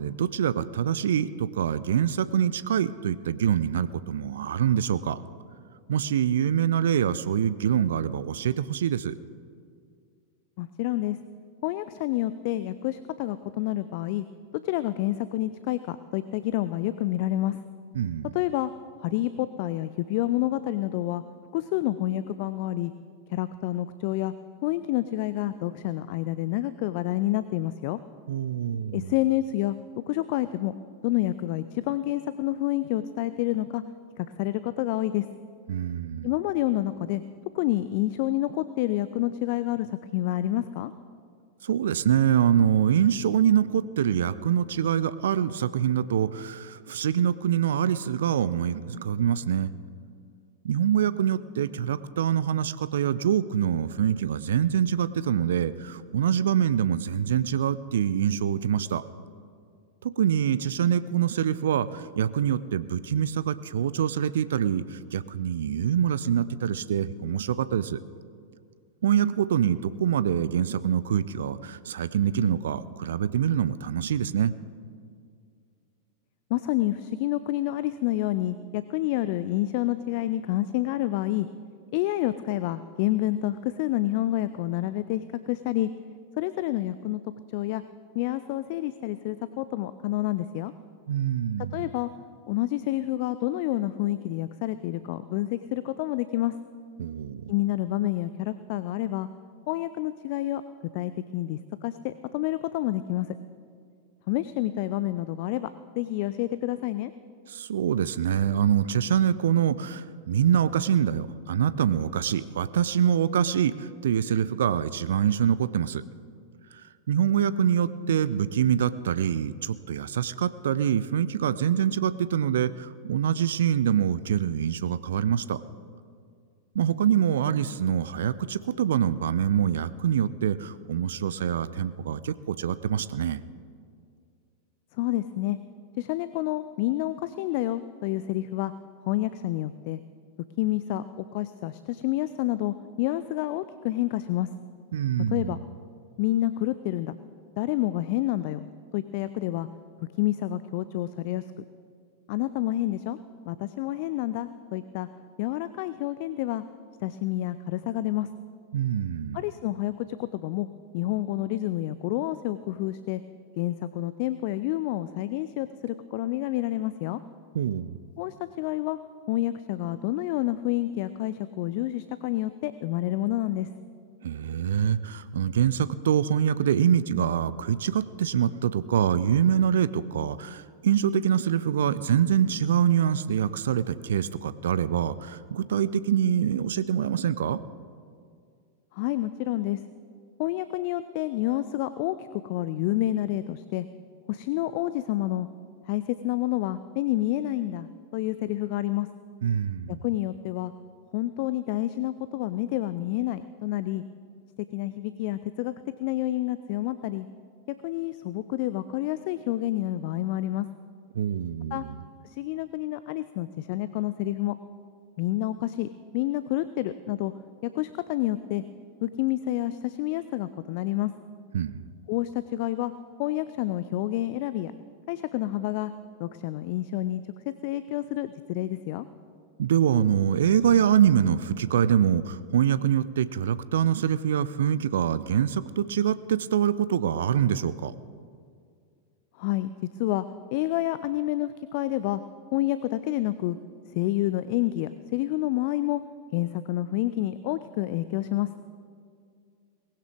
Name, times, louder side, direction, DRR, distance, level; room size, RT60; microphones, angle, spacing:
voice 1, 0.0-5.2 5.9-9.1 17.9-18.3 28.3-29.1 35.7-36.3 41.6-49.7 50.6-59.0 60.0-68.0 69.0-74.5 91.1-91.9 97.0-97.5 107.5-116.0 117.1-125.6 126.7-133.4 144.9-145.6 158.7-159.4 167.5-168.0 174.2-187.6 199.4-200.0 211.1-212.0 221.5-221.8 229.6-237.9, right 9 dB, 60° right, 16 dB, 0.5 m, -25 dB
voice 2, 10.6-11.2 11.6-14.2 14.6-17.6 18.3-18.7 19.0-21.2 21.5-22.9 23.3-24.3 24.6-28.0 28.9-29.7 30.1-30.7 31.0-33.8 34.2-35.3 36.2-37.2 37.5-40.9 76.5-81.5 81.9-85.9 86.4-87.2 87.5-87.8 88.1-90.7 91.7-92.1 92.5-96.5 97.5-99.3 99.7-100.6 100.9-103.3 104.3-105.7 106.0-107.1 135.0-135.6 136.0-138.7 139.1-140.0 140.6-141.0 141.3-144.5 145.3-145.6 146.2-147.1 147.6-148.7 148.9-149.7 150.2-151.4 152.3-153.2 153.5-155.1 155.4-156.6 157.0-158.3 159.3-160.7 160.9-163.2 163.6-167.2 168.2-169.0 169.3-173.7 188.9-189.8 190.4-193.9 194.3-195.5 195.9-199.1 199.9-200.7 201.1-204.0 204.7-205.7 206.0-207.3 207.8-210.7 211.7-211.8 212.2-214.5 215.2-217.3 217.6-218.6 219.0-221.1 222.1-222.9 223.2-224.7 225.1-225.9 226.2-227.2 227.6-229.1 239.4-239.7 240.0-240.2 240.5-242.2 242.5-243.6 243.9-246.0 246.3-248.5, left 15 dB, 50° left, 14 dB, 0.4 m, -28 dB
19.0 x 16.5 x 3.7 m, 2.2 s
figure-of-eight pair, 90°, 0 cm